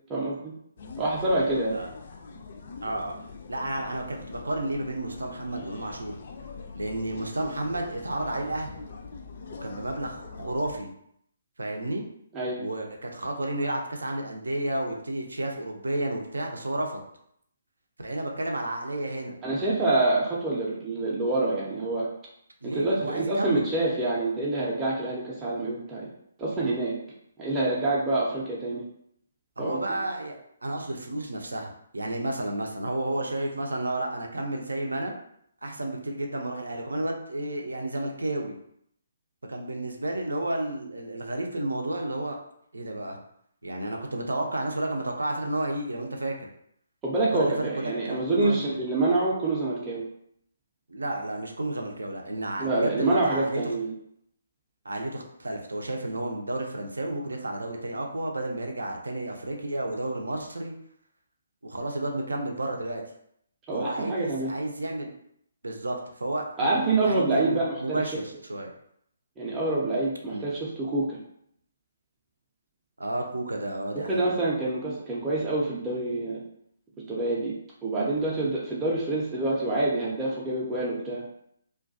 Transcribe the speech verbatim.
فاهم قصدي؟ هو حسبها كده يعني. اه لا انا كنت بقارن ليه بين مصطفى محمد وامام عاشور، لان مصطفى محمد اتعرض عليه الاهلي وكان مبلغ خرافي فاهمني؟ ايوه وكانت خطوه ليه انه يلعب في كاس العالم للانديه ويبتدي يتشاف اوروبيا وبتاع، بس هو رفض. فهنا بتكلم على العقليه هنا. انا شايفها خطوه ل- لورا يعني. هو انت ليه؟ هو دلوقتي انت عايز اصلا يكمل. متشاف يعني. انت ايه اللي هيرجعك الاهلي كاس العالم ايه وبتاع إيه؟ انت اصلا هناك. ايه اللي هيرجعك بقى افريقيا تاني؟ فاهم هو قصدي؟ بقى انا اقصد الفلوس نفسها، يعني مثلا مثلا هو هو شايف مثلا لو لا انا اكمل زي ما انا احسن بكتير جدا ما اروح الاهلي، وكمان الواد ايه يعني زملكاوي. فكان بالنسبه لي اللي هو ال- ال- الغريب في الموضوع اللي هو ايه ده بقى. يعني انا كنت متوقع، الناس كلها كانت متوقعه على فكره ان هو هيجي لو انت فاكر. خد بالك هو وده ك... فرق بين يعني انا ما كان اظنش كان اللي منعه كونه زملكاوي. لا لا مش كونه زملكاوي، لا ان ع- لا لا، بجد اللي منعه الواد حاجات عقليته تانية. عقليته اختلفت. هو شايف ان هو من الدوري الفرنساوي ممكن يطلع على دوري تاني اقوى بدل ما يرجع تاني افريقيا ودوري المصري، وخلاص الواد مكمل بره دلوقتي. هو فهو احسن حاجه عايز تعملها. عايز يعمل بالظبط. فهو عارف مين اغرب لعيب بقى ناحيته محترف مبشر شفته؟ شويه. يعني اغرب لعيب امم محترف شفته كوكا. اه كوكا ده اه دي كوكا ده حقيقه. مثلا كان كويس- كان كويس قوي في الدوري البرتغالي، وبعدين دلوقتي في الدوري الفرنسي دلوقتي وعادي هداف وجايب اجوال وبتاع.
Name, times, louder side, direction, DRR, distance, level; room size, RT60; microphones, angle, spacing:
voice 1, 0.1-0.5 1.0-1.8 12.3-12.6 19.4-22.1 22.6-26.1 26.4-26.9 27.4-28.8 29.6-30.0 47.0-50.0 52.6-53.9 63.7-64.5 66.6-68.0 69.4-71.2 74.1-76.4 77.1-77.5 77.8-81.2, right 2 dB, 15° right, -7 dB, 0.5 m, -26 dB
sound 1, 0.8-10.8, left 4 dB, 50° left, 0.3 m, -43 dB
voice 2, 2.8-3.1 3.5-6.2 6.7-8.8 9.6-10.9 11.6-12.0 12.6-17.0 18.0-19.4 22.6-23.7 29.6-35.1 35.6-38.6 39.5-42.4 42.7-43.2 43.6-46.5 47.1-48.7 50.9-53.6 54.8-60.7 61.6-63.0 63.7-65.1 65.6-68.7 70.3-70.4 73.0-74.3, right 1 dB, 80° right, 2 dB, 0.5 m, -31 dB
2.3 x 2.2 x 2.6 m, 0.70 s
figure-of-eight pair, 140°, 0 cm